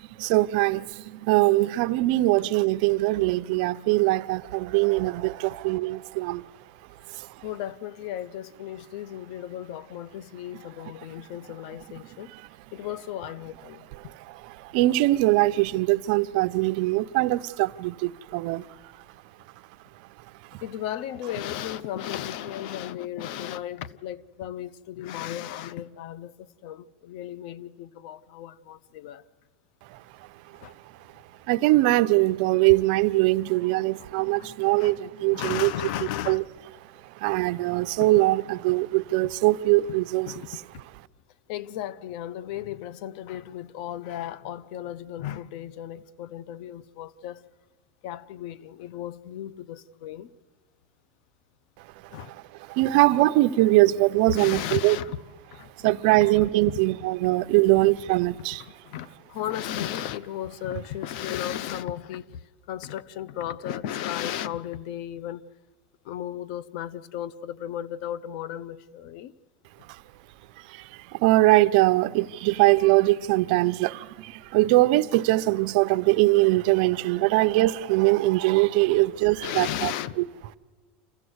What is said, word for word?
So, hi. Um, have you been watching anything good lately? I feel like I have been in a bit of viewing slump. Oh, definitely. I just finished this incredible documentary series about ancient civilization. It was so eye-opening. Ancient civilization, that sounds fascinating. What kind of stuff did it cover? It dwelled into everything from the Egyptians and their pyramids, like pyramids, to the Maya and their calendar system. Really made me think about how advanced they were. I can imagine it always mind blowing to realize how much knowledge and ingenuity people had uh, so long ago with uh, so few resources. Exactly, and the way they presented it with all the archaeological footage and expert interviews was just captivating. It was glued to the screen. You have got me curious. What was one of the most surprising things you have uh, you learned from it? Honestly, it was a sheer scale of some of the construction projects, like how did they even move those massive stones for the pyramid without modern machinery. All right, uh, it defies logic sometimes. It always pictures some sort of the alien intervention, but I guess human ingenuity is just that powerful.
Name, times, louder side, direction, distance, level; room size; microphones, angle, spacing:
voice 1, 0.2-6.4 14.7-18.6 31.5-35.7 36.3-36.4 37.2-40.3 52.7-55.0 55.8-58.6 71.1-79.9, right 19 dB, 70° right, 0.6 m, -22 dB
voice 2, 7.4-12.3 12.7-13.9 20.6-29.2 30.6-30.7 34.0-34.1 34.4-36.5 40.2-40.5 41.5-47.4 48.0-50.3 52.1-52.3 54.3-55.2 55.5-56.8 58.6-62.4 62.7-65.4 66.0-69.3 78.9-79.1 79.4-80.1, left 11 dB, 70° left, 0.8 m, -35 dB
27.0 x 15.0 x 8.0 m
supercardioid pair, 140°, 5 cm